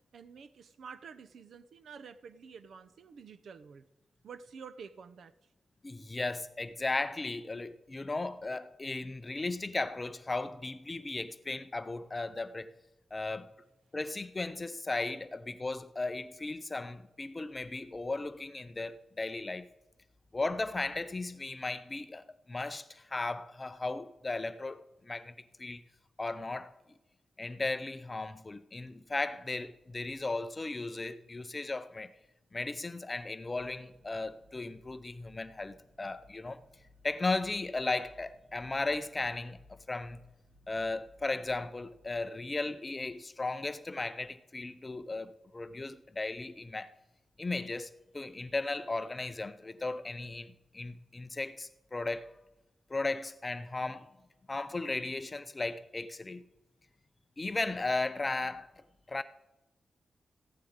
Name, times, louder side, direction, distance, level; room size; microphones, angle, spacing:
voice 1, 0.1-3.9 4.2-5.3, right 6 dB, 75° right, 0.7 m, -49 dB
voice 2, 5.8-12.7 13.1-13.5 13.9-19.7 20.3-25.8 26.2-26.7 27.4-32.1 32.5-36.6 37.0-40.2 40.7-46.9 47.4-52.4 52.9-54.1 54.5-56.4 57.4-58.7 59.1-59.2, left 3 dB, 20° left, 0.6 m, -36 dB
sound 1, 33.6-42.1, left 1 dB, 15° right, 2.5 m, -62 dB
15.5 x 7.3 x 9.5 m
wide cardioid pair, 155°, 0 cm